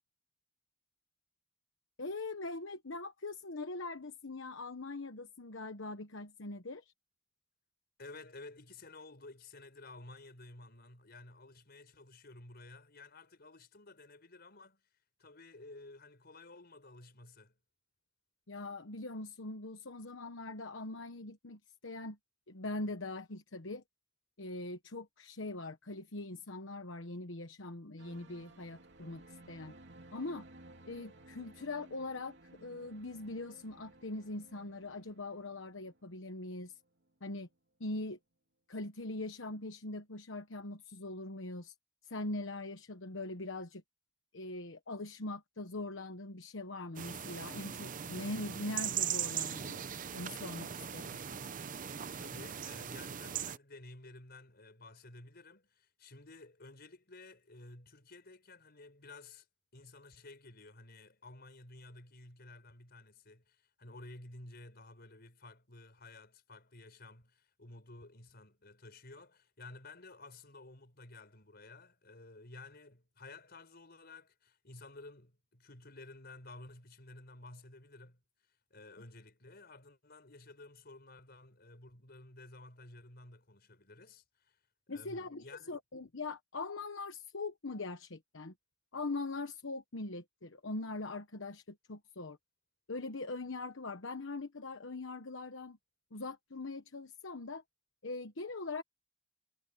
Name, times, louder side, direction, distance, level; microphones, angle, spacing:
voice 1, 2.0-6.9 18.5-22.2 22.5-23.8 24.4-29.7 30.1-30.4 30.9-36.8 37.2-37.5 37.8-38.2 38.7-41.7 42.0-43.8 44.3-49.8 50.1-51.1 84.9-88.5 88.9-92.4 92.9-95.8 96.1-97.6 98.0-98.8, left 2 dB, 75° left, 1.2 m, -42 dB
voice 2, 8.0-14.8 15.2-17.5 52.1-59.5 59.7-78.2 78.7-84.6 84.9-85.7, left 2 dB, 55° left, 5.1 m, -53 dB
sound 1, 28.0-37.1 37.4-37.5, right 2 dB, 65° right, 2.8 m, -57 dB
sound 2, 47.0-53.6, right 9 dB, 45° right, 0.7 m, -39 dB
head